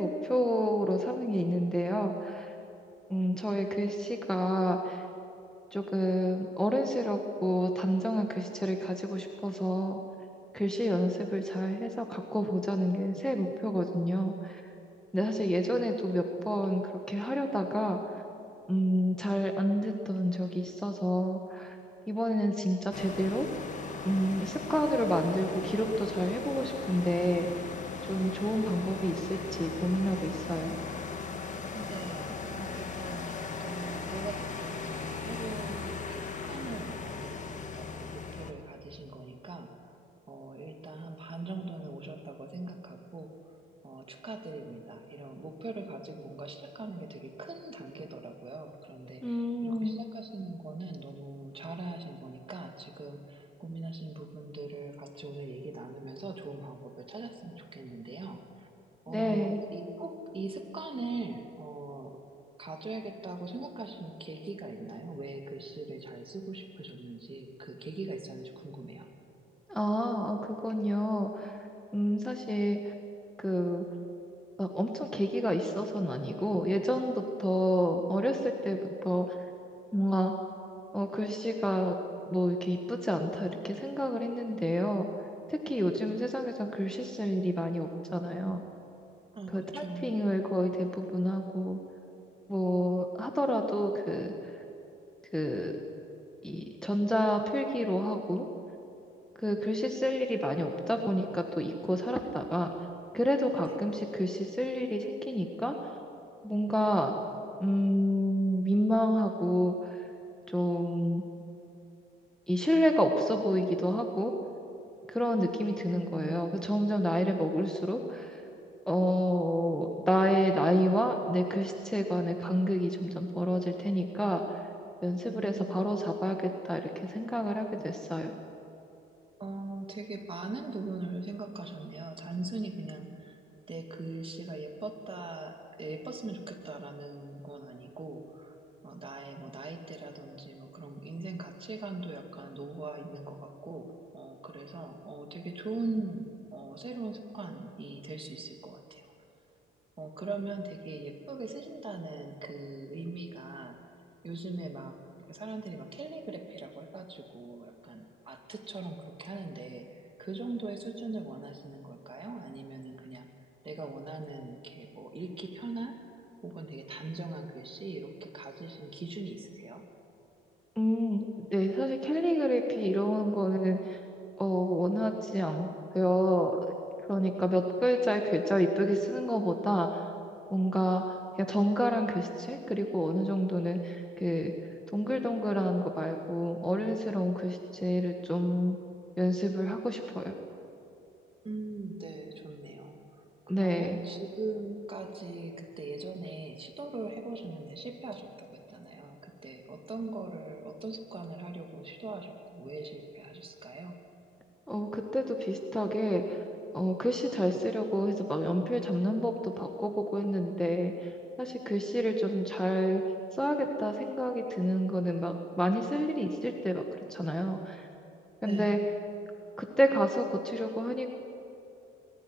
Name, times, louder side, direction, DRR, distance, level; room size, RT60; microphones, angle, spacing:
voice 1, 0.0-2.5 3.1-5.0 5.7-10.0 10.5-14.6 15.1-18.0 18.7-21.8 22.1-23.5 24.0-27.6 28.0-30.7 49.2-50.0 59.1-59.6 69.7-71.6 71.9-72.9 73.4-73.8 74.6-79.4 79.9-80.3 80.9-81.9 82.3-85.1 85.5-88.6 89.5-91.8 92.5-94.3 95.3-95.7 96.4-98.4 99.4-102.8 103.1-106.0 106.4-107.1 107.6-110.1 110.5-111.2 112.5-114.3 115.1-118.4 118.9-124.6 125.0-128.4 170.8-174.0 174.4-175.7 175.9-176.7 177.1-180.1 180.5-184.5 184.9-188.8 189.2-190.3 193.5-194.0 204.7-206.4 206.7-213.0 213.3-217.9 218.4-218.8 219.6-221.1, equal, 5° left, 2 dB, 1.7 m, -29 dB
sound 1, 22.9-38.5, left 5 dB, 35° left, 1.8 m, -38 dB
voice 2, 31.7-40.0 40.3-43.3 43.8-58.7 59.1-62.2 62.6-69.1 89.3-90.1 103.7-103.8 115.9-116.3 125.2-125.8 129.4-133.4 133.7-138.6 138.8-149.1 150.0-153.8 154.2-166.0 166.4-169.8 191.4-204.0 218.5-218.8, right 3 dB, 25° right, 4 dB, 2.6 m, -41 dB
23.0 x 14.5 x 10.0 m, 2.8 s
cardioid pair, 105°, 21 cm